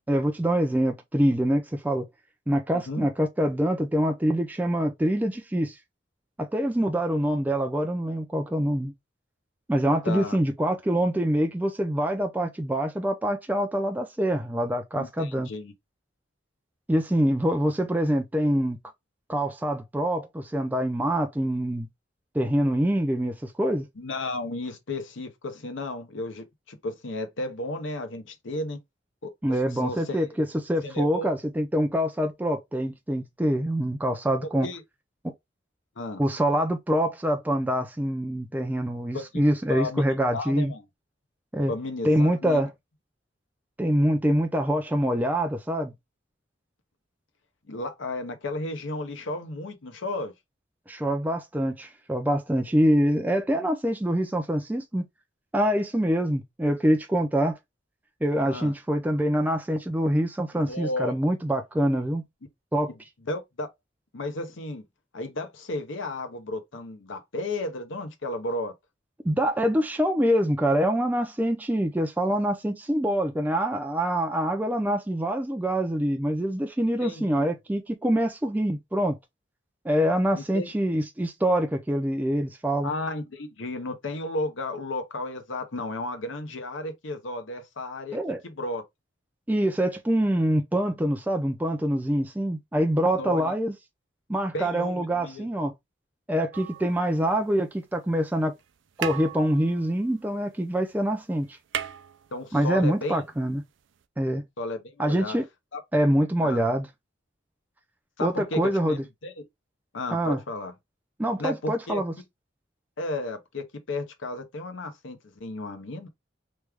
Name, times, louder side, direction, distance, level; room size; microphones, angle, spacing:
voice 1, 0.1-2.1 2.5-5.8 6.4-8.9 9.7-15.5 16.9-18.8 19.3-21.9 22.3-23.9 29.4-34.7 36.2-40.7 41.5-41.7 42.0-42.7 43.8-45.9 50.9-55.1 55.5-57.6 58.2-62.2 62.7-62.9 69.2-79.2 79.8-82.9 88.1-88.4 89.5-93.7 94.3-95.7 96.3-98.5 99.0-101.6 102.5-103.6 104.2-104.4 105.0-105.4 105.9-106.9 108.2-109.0 110.1-110.4 111.2-112.1, equal, 10° right, 0.4 m, -25 dB
voice 2, 10.0-10.4 15.0-15.7 24.0-28.8 29.2-29.3 29.7-30.3 30.8-31.3 34.6-34.8 36.0-36.2 39.1-39.4 39.7-40.1 40.3-40.8 41.7-42.6 47.7-50.3 58.4-58.7 60.5-61.1 62.9-63.0 63.3-63.7 64.1-64.8 65.1-68.7 77.0-77.5 80.3-80.7 82.8-88.2 88.4-88.8 93.2-93.5 94.5-95.5 102.3-103.2 104.6-105.4 105.7-105.8 106.4-106.6 108.2-109.5 109.9-110.7 111.4-112.0 113.0-116.1, left 2 dB, 80° left, 0.8 m, -33 dB
sound 1, 96.5-97.7 98.6-98.7 99.0-100.9 101.1-101.2 101.4-102.8 104.0-104.1, right 9 dB, 75° right, 0.4 m, -37 dB
3.2 x 2.2 x 3.4 m
head